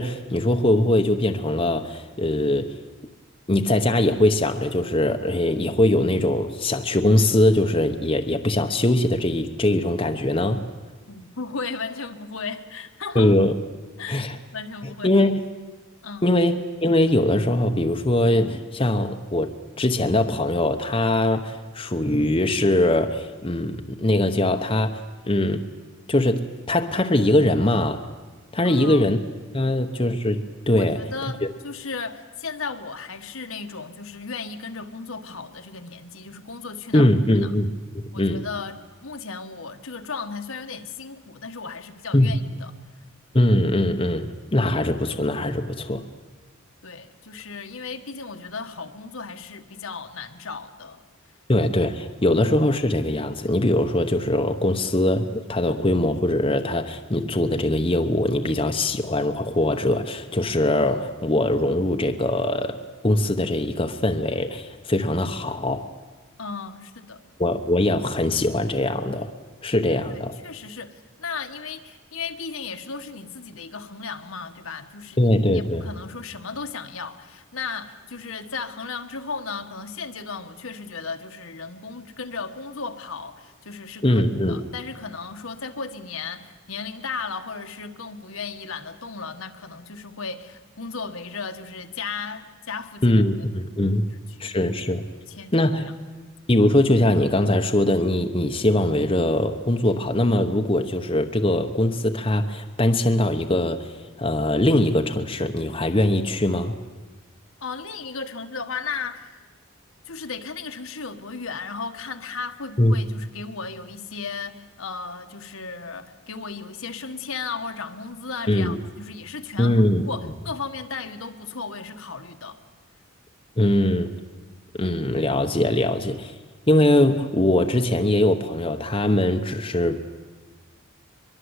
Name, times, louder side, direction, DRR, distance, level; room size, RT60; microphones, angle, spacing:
voice 1, 0.0-2.7 3.5-10.7 13.1-13.5 14.1-14.4 15.0-15.4 16.2-25.6 26.1-28.0 28.5-29.2 29.5-31.0 31.4-31.5 36.9-38.4 42.1-42.4 43.3-46.1 51.5-62.8 63.0-65.9 67.4-69.3 69.6-70.3 75.2-75.9 84.0-84.7 93.0-94.1 94.4-95.0 95.5-95.9 96.5-103.9 104.2-106.8 112.8-112.9 118.5-118.8 119.6-120.1 123.6-124.1 124.8-126.3 126.7-130.0, left 1 dB, 25° left, 6 dB, 1.0 m, -21 dB
voice 2, 11.1-13.3 14.0-14.2 14.5-15.1 16.0-16.3 28.6-29.1 29.6-29.7 30.7-37.5 38.1-38.8 39.0-42.7 46.8-51.0 66.4-67.2 69.8-93.4 93.9-94.1 94.4-94.5 95.3-95.9 107.6-109.4 110.0-122.6, left 4 dB, 75° left, 6 dB, 1.5 m, -35 dB
23.0 x 22.5 x 8.1 m, 1.3 s
head